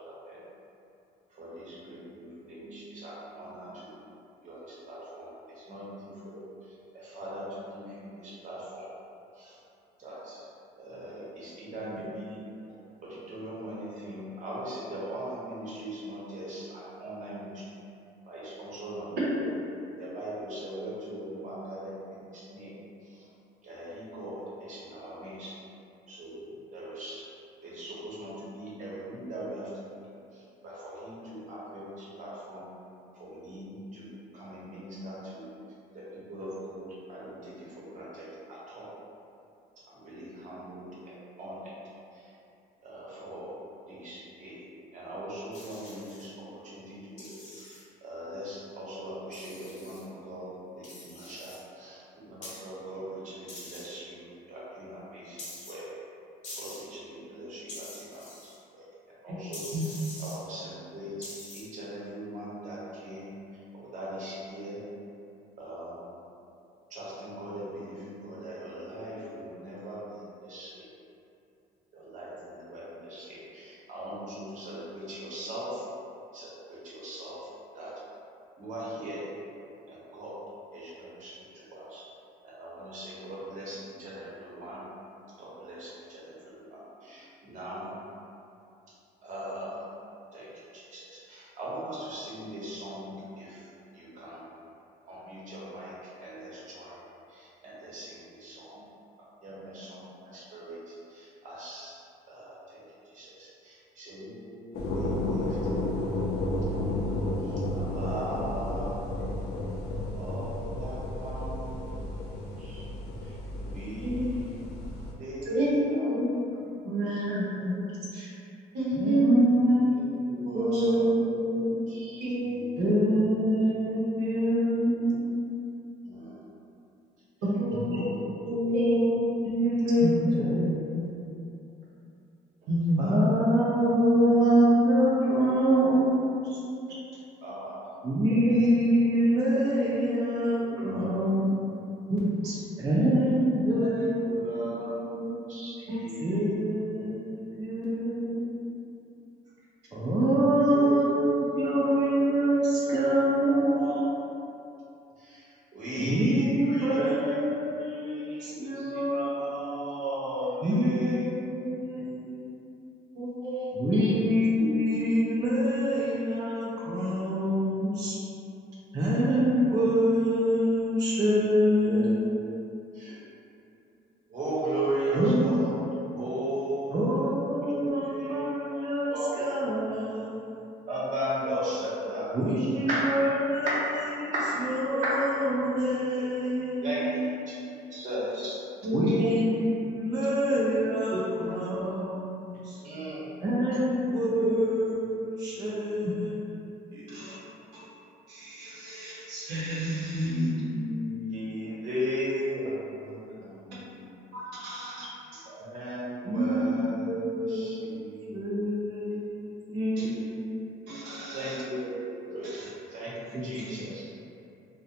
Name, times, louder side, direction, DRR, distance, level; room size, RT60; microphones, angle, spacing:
voice 1, 1.4-3.9 4.4-4.6 4.9-5.3 5.7-6.4 6.9-7.4 7.7-8.8 9.4-9.5 10.0-10.4 10.8-12.4 13.0-17.6 18.3-19.1 20.0-22.7 23.6-25.5 26.1-27.2 27.6-29.7 30.6-32.7 33.2-34.0 34.3-35.5 35.9-36.0 36.3-38.3 38.7-38.8 40.0-40.9 41.4-41.7 42.8-43.5 43.9-44.5 44.9-46.3 46.6-47.7 48.0-50.5 50.7-52.0 52.2-55.4 55.7-55.9 56.6-58.8 59.2-59.9 60.2-61.1 61.5-63.3 63.7-64.8 65.6-66.0 66.9-70.2 70.5-70.7 71.9-75.8 76.3-77.4 77.7-77.9 78.6-79.2 79.9-80.3 80.7-82.0 82.6-84.8 85.4-86.2 87.1-87.9 89.2-89.9 90.3-90.5 90.9-93.6 94.0-94.5 95.0-95.9 96.2-97.0 97.3-98.7 99.4-100.0 100.3-100.8 101.1-101.9 102.3-102.5 103.1-105.5 107.7-109.1 110.1-111.7 112.6-112.8 113.6-114.6 115.2-116.1 116.6-116.7 120.3-121.1 121.9-122.8 126.0-126.3 127.9-128.5 137.4-137.8 140.6-140.8 141.2-141.3 143.8-144.9 145.5-146.4 147.1-147.3 150.7-151.7 153.0-153.1 153.8-154.0 155.2-155.4 155.7-157.3 157.7-158.5 158.7-161.2 173.0-173.2 174.3-175.7 176.1-177.3 177.7-178.8 179.1-179.4 180.9-182.3 182.9-183.0 183.6-183.8 184.3-184.4 185.0-185.1 186.8-187.0 187.5-187.6 187.9-188.6 192.8-193.2 200.2-204.2 204.6-204.8 205.5-207.1 207.5-208.2 211.2-212.5 212.9-214.1, right 1 dB, 50° right, -7 dB, 0.8 m, -38 dB
sound 1, 45.5-46.3 47.2-47.8 49.3-50.0 50.8-51.6 52.4-52.6 53.5-53.8 55.4-55.7 56.4-56.8 57.7-58.6 59.5-60.4 61.2-61.6, left 2 dB, 45° left, 0.7 m, -44 dB
sound 2, 104.7-115.1, left 1 dB, 80° left, 0.4 m, -32 dB
voice 2, 115.5-116.4 116.8-118.3 118.7-119.4 120.7-120.9 122.2-122.6 127.4-128.2 128.7-129.0 130.0-130.3 132.7-133.3 142.1-142.5 145.9-146.0 163.2-163.7 164.0-164.1 164.6-164.7 184.9-185.1 188.8-189.4 191.1-191.2 194.4-194.6 197.1-197.4 197.7-197.9 198.3-200.5 204.3-205.1 205.3-205.4 210.0-210.1 210.9-211.6 212.4-212.7, equal, 80° right, -7 dB, 0.7 m, -29 dB
voice 3, 118.9-119.8 120.3-121.8 122.8-125.3 127.7-128.0 128.5-130.1 130.4-131.2 133.0-136.6 138.0-141.6 142.8-145.4 146.2-148.4 149.9-153.9 155.9-159.9 160.6-162.5 163.7-168.2 168.9-172.3 173.1-173.2 175.1-175.6 176.9-180.6 182.3-187.3 188.9-192.8 193.4-196.4 196.9-197.2 206.2-207.9 208.3-210.4 213.3-214.1, equal, 25° right, -6 dB, 0.4 m, -26 dB
2.4 x 2.1 x 2.7 m, 2.6 s
cardioid pair, 110°, 17 cm